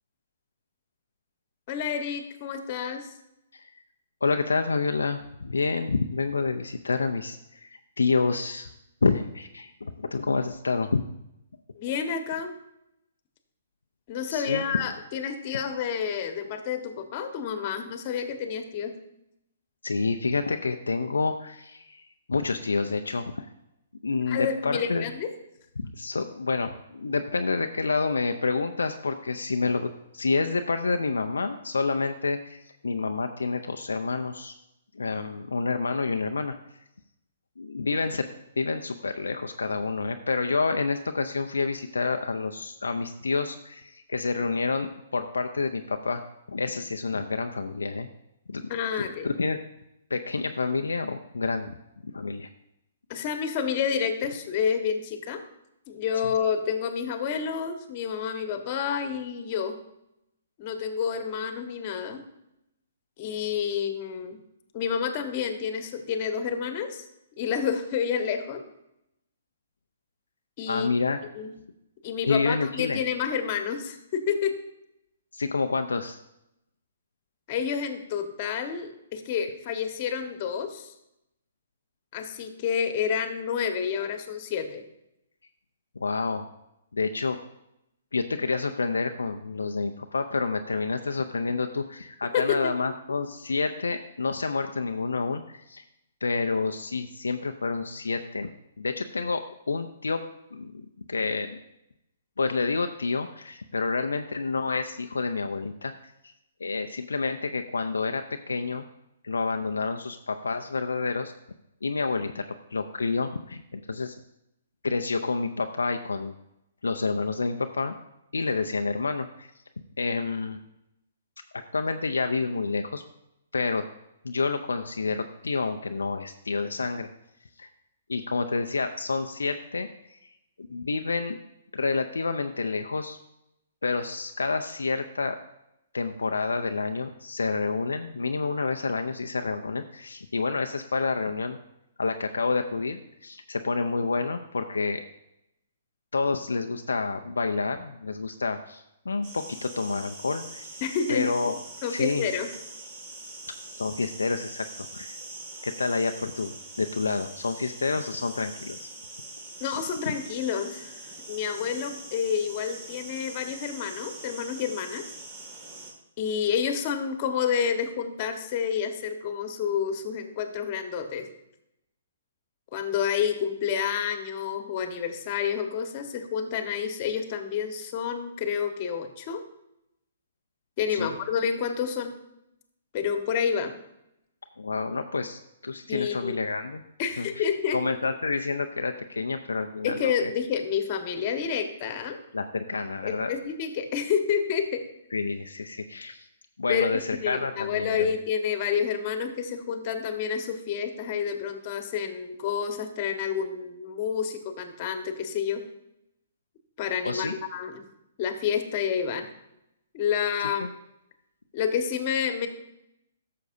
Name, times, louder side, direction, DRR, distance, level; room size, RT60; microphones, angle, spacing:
voice 1, 1.7-3.1 11.7-12.5 14.1-19.0 24.3-25.3 48.7-49.3 53.1-55.4 55.9-59.8 60.6-62.2 63.2-64.4 64.7-67.1 67.4-68.6 70.6-70.9 71.3-71.5 72.0-74.5 77.5-80.9 82.1-84.8 92.3-92.7 150.8-151.3 151.8-152.5 159.6-165.0 166.2-171.2 172.7-179.4 180.8-182.1 182.9-183.7 185.9-186.4 187.0-187.8 189.8-192.2 193.0-194.8 196.7-205.6 206.8-207.8 208.2-209.3 209.9-210.6 211.5-212.5, left 7 dB, 40° left, 6 dB, 1.2 m, -29 dB
voice 2, 4.2-7.7 8.0-8.7 9.0-11.0 14.3-14.6 19.8-22.0 22.3-23.5 24.0-25.0 25.8-34.5 35.0-36.5 37.6-38.3 38.6-46.2 46.5-48.1 48.5-48.7 49.2-49.6 50.1-51.7 52.0-52.5 70.7-71.2 72.3-73.0 75.3-76.2 86.0-86.5 86.9-87.4 88.1-95.8 96.2-98.5 98.8-100.2 100.5-101.6 102.4-105.9 106.2-106.3 106.6-108.8 109.2-111.3 111.8-114.2 114.8-116.3 116.8-117.9 118.3-119.5 120.0-120.6 121.7-123.0 123.5-123.8 124.2-127.1 127.6-127.7 128.1-129.9 130.6-131.4 131.7-133.2 133.8-135.4 135.9-141.6 142.0-145.0 146.1-150.7 151.1-151.6 151.9-152.2 153.8-155.2 155.6-158.9 160.1-160.2 180.9-181.1 184.6-186.8 187.2-190.1 192.3-193.3 195.1-196.3 196.6-198.1 207.0-207.3 210.6-210.7, left 4 dB, 80° left, 6 dB, 0.5 m, -28 dB
sound 1, 149.2-165.9, right 2 dB, 40° right, 2.1 m, -43 dB
13.5 x 6.7 x 2.7 m, 0.84 s
figure-of-eight pair, 130°, 0 cm